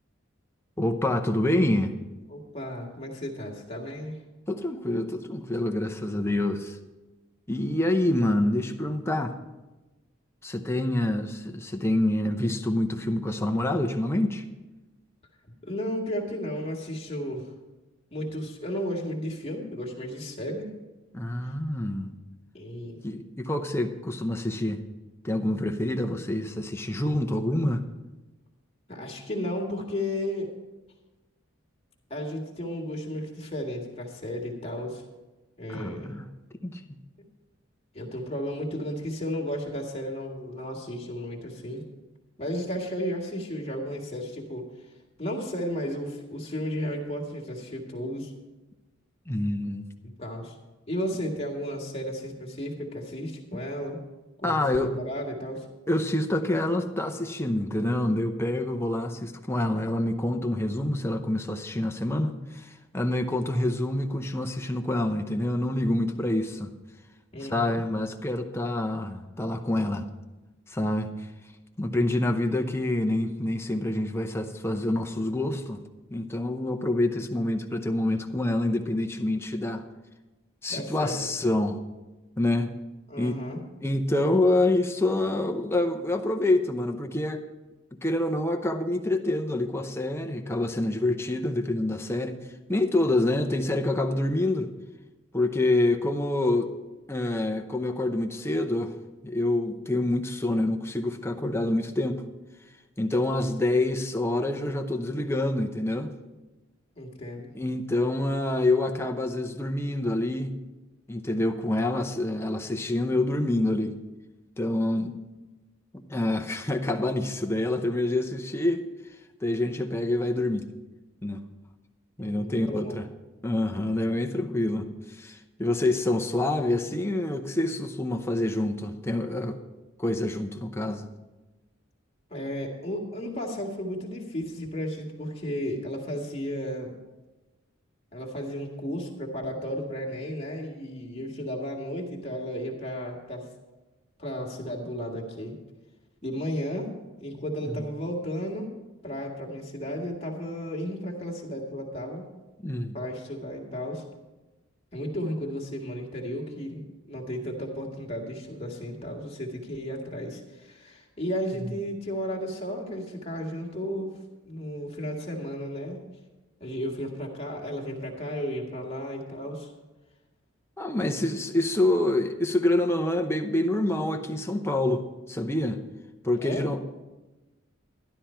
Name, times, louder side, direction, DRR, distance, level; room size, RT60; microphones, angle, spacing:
voice 1, 0.8-1.9 4.5-6.8 7.5-9.3 10.4-14.4 21.1-22.1 23.0-24.8 25.2-27.8 35.7-36.3 36.6-36.8 49.3-49.9 54.4-54.9 55.9-66.7 67.5-70.1 70.7-71.3 71.8-75.8 76.1-79.8 80.6-81.8 82.4-82.7 83.2-83.4 83.8-87.4 88.0-92.4 92.7-94.7 95.3-96.7 97.1-98.9 99.2-102.2 103.0-106.1 107.5-110.6 111.1-114.0 114.6-115.1 115.9-118.8 119.4-120.7 121.2-121.4 122.2-123.1 123.4-129.6 130.0-131.1 147.6-147.8 152.6-152.9 161.5-161.6 170.8-175.8 176.2-176.8, left 1 dB, 10° left, 5 dB, 0.7 m, -27 dB
voice 2, 2.3-4.2 15.6-17.5 18.1-20.7 22.5-23.0 28.9-30.5 32.1-35.0 35.6-36.1 37.9-41.8 42.4-44.7 45.2-48.3 50.0-50.6 50.9-54.0 54.4-55.7 67.3-67.8 80.7-81.3 83.1-83.6 107.0-107.5 122.2-123.0 132.3-137.0 138.1-143.4 144.2-145.6 146.2-146.9 147.2-148.7 149.0-152.3 152.9-154.0 154.9-164.2 164.4-166.0 166.6-169.7 171.0-171.3 176.4-176.7, equal, 30° left, -1 dB, 1.9 m, -34 dB
12.5 x 11.5 x 4.4 m, 1.1 s
head